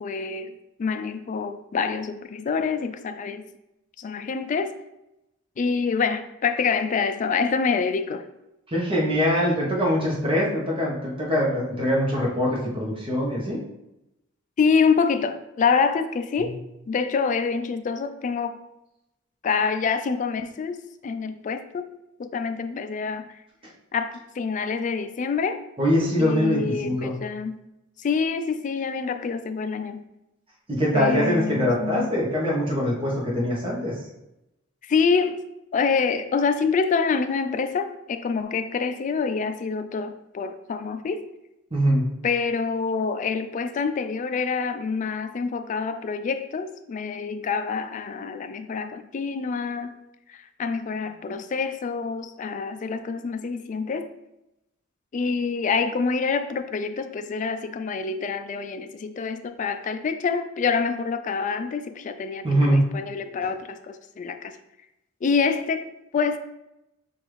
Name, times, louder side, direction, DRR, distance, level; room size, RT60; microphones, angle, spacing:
voice 1, 0.0-0.5 0.8-3.5 4.0-4.7 5.6-8.3 14.6-16.6 16.9-18.6 19.4-20.8 21.0-21.8 22.2-23.3 23.9-25.6 26.2-27.6 28.0-30.0 30.9-32.1 34.8-35.4 35.7-41.2 42.2-49.9 50.3-54.1 55.1-64.6 65.2-65.9 66.1-66.4, left 5 dB, 40° left, 9 dB, 0.3 m, -26 dB
voice 2, 8.7-13.6 25.8-27.2 30.7-33.9 41.7-42.1 62.4-62.9, equal, 25° right, -4 dB, 0.9 m, -23 dB
6.6 x 2.5 x 3.1 m, 0.89 s
head